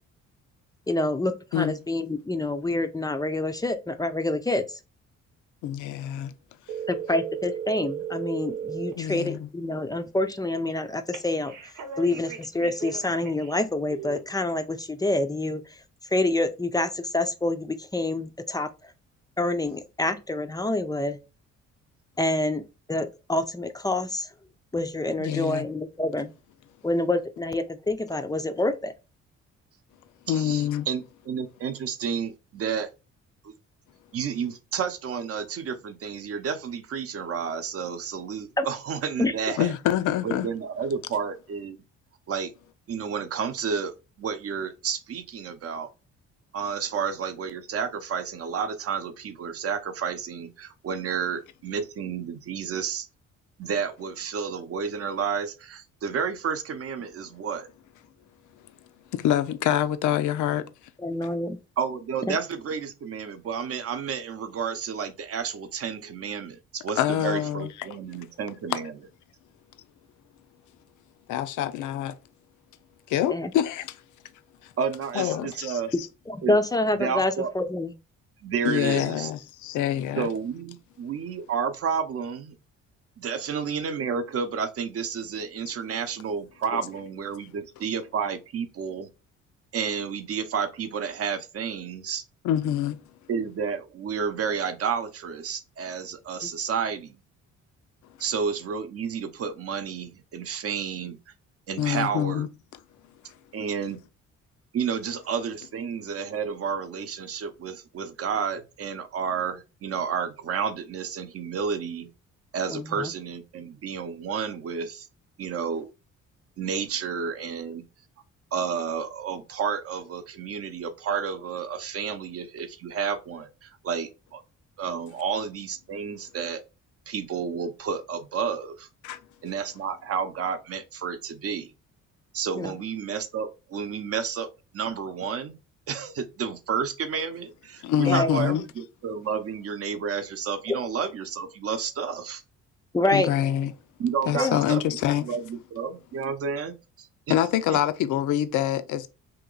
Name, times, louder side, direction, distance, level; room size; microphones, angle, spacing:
voice 1, 0.9-4.8 6.9-11.5 12.0-15.8 16.1-18.9 19.4-21.2 22.2-22.6 22.9-24.3 24.7-26.3 26.8-28.9 38.6-38.7 39.2-39.3 61.0-61.6 73.3-73.5 76.3-77.9 112.7-113.1 132.6-132.7 138.1-138.3 140.7-140.8 142.9-143.3 144.3-144.6, left 2 dB, 15° left, 0.4 m, -27 dB
voice 2, 5.6-6.3 9.0-9.5 25.2-25.6 30.3-30.9 39.6-40.5 59.1-60.6 67.0-67.7 68.7-68.8 71.3-72.2 73.1-74.0 75.1-75.8 78.6-80.3 86.7-86.8 92.4-93.0 101.8-102.5 129.0-129.2 137.8-138.6 143.1-143.7 144.3-145.3 147.3-149.1, left 11 dB, 80° left, 0.5 m, -25 dB
sound 1, 6.7-8.9 11.1-13.5 13.9-14.2, right 8 dB, 85° right, 0.9 m, -35 dB
voice 3, 30.3-32.9 33.4-33.5 34.1-39.7 40.2-41.8 42.3-42.5 42.9-45.9 46.5-53.1 53.6-57.7 61.8-68.9 74.8-75.9 76.4-76.5 77.0-77.5 78.4-79.3 80.2-82.5 83.2-89.1 89.7-92.2 93.3-97.2 98.2-101.2 101.7-102.4 103.5-104.0 104.7-112.1 112.5-115.1 115.4-115.9 116.6-117.8 118.5-124.4 124.8-126.6 127.1-128.9 129.4-131.7 132.3-134.5 134.7-135.6 135.9-142.4 144.0-144.8 145.2-147.4 147.7-147.8, right 6 dB, 50° right, 0.6 m, -31 dB
2.9 x 2.9 x 3.8 m
cardioid pair, 90°, 30 cm